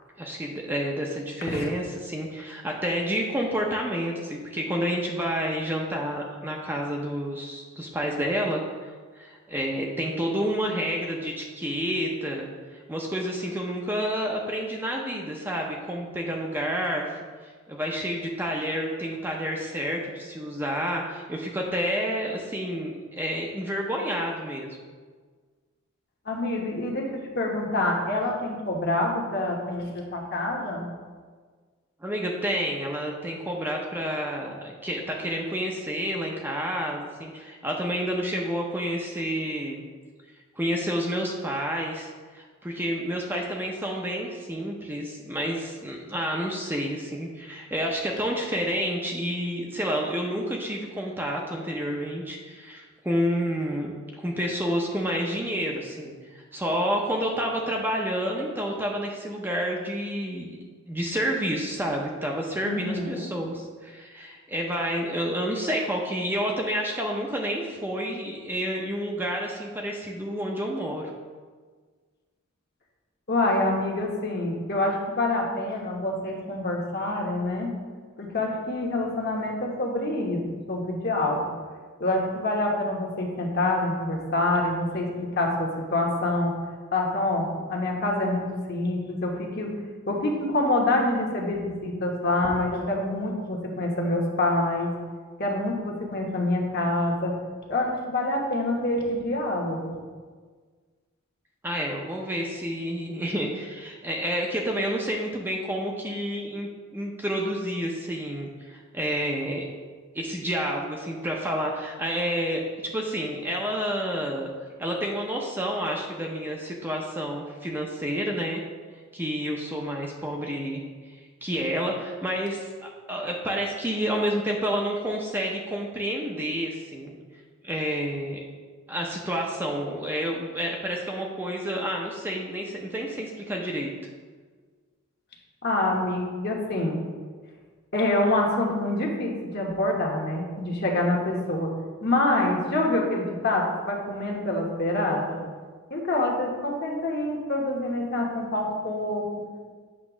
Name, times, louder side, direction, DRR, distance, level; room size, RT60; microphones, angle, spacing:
voice 1, 0.2-17.1 17.7-24.8 32.0-39.8 40.6-60.6 60.9-71.1 101.6-109.6 110.1-112.6 112.9-114.5 114.8-118.6 119.1-120.8 121.4-127.2 127.6-128.4 128.9-133.9, equal, 10° right, -1 dB, 0.6 m, -29 dB
voice 2, 26.2-30.8 62.6-63.3 73.3-77.7 78.2-81.5 82.0-86.5 86.9-89.7 90.1-94.9 95.4-97.3 97.7-100.0 135.6-137.0 137.9-141.7 142.0-145.4 145.9-149.5, left 2 dB, 50° left, -1 dB, 1.2 m, -26 dB
8.4 x 3.0 x 6.0 m, 1.5 s
head